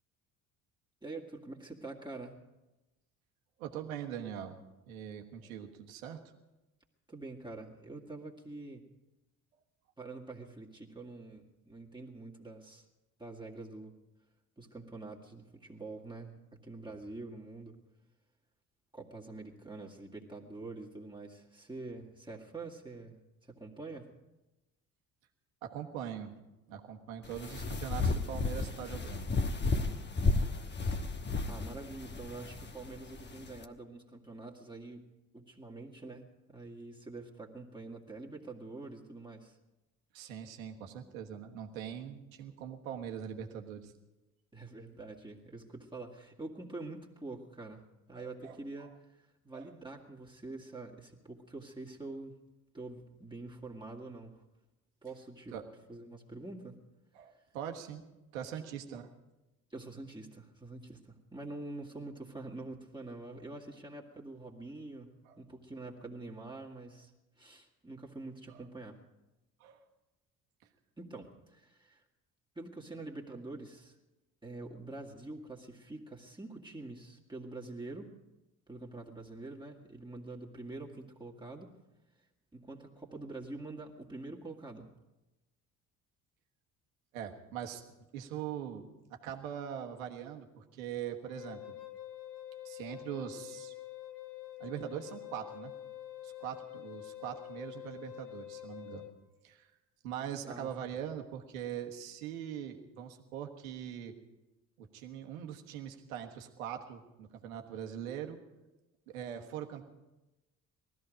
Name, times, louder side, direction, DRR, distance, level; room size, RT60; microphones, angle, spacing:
voice 1, 1.0-2.3 7.1-8.8 10.0-12.8 13.2-13.9 14.6-17.8 18.9-24.1 31.5-35.1 35.3-39.6 44.5-47.8 48.1-52.4 52.7-54.4 55.0-55.6 55.9-56.8 57.3-57.4 58.9-59.0 59.7-67.1 67.4-69.0 71.0-72.0 72.6-74.0 74.4-78.1 78.7-81.7 82.5-84.9 100.5-101.0, right 2 dB, 10° right, -2 dB, 2.1 m, -46 dB
voice 2, 3.6-4.6 4.9-6.2 25.6-26.3 26.7-29.3 40.1-43.9 48.1-48.9 49.5-49.7 55.5-55.6 57.1-58.0 58.3-59.1 65.2-65.4 68.5-68.6 69.6-69.8 87.1-87.8 88.1-91.7 92.6-93.7 94.6-95.7 96.2-99.1 99.4-99.7 100.0-104.1 104.8-108.4 109.1-109.8, right 9 dB, 80° right, 4 dB, 1.5 m, -42 dB
sound 1, 27.2-33.6, left 3 dB, 25° left, 1.1 m, -33 dB
Wind instrument woodwind instrument, 91.3-99.1, left 13 dB, 65° left, 1.4 m, -46 dB
19.0 x 14.0 x 5.1 m, 1.0 s
hypercardioid pair, 55°, 41 cm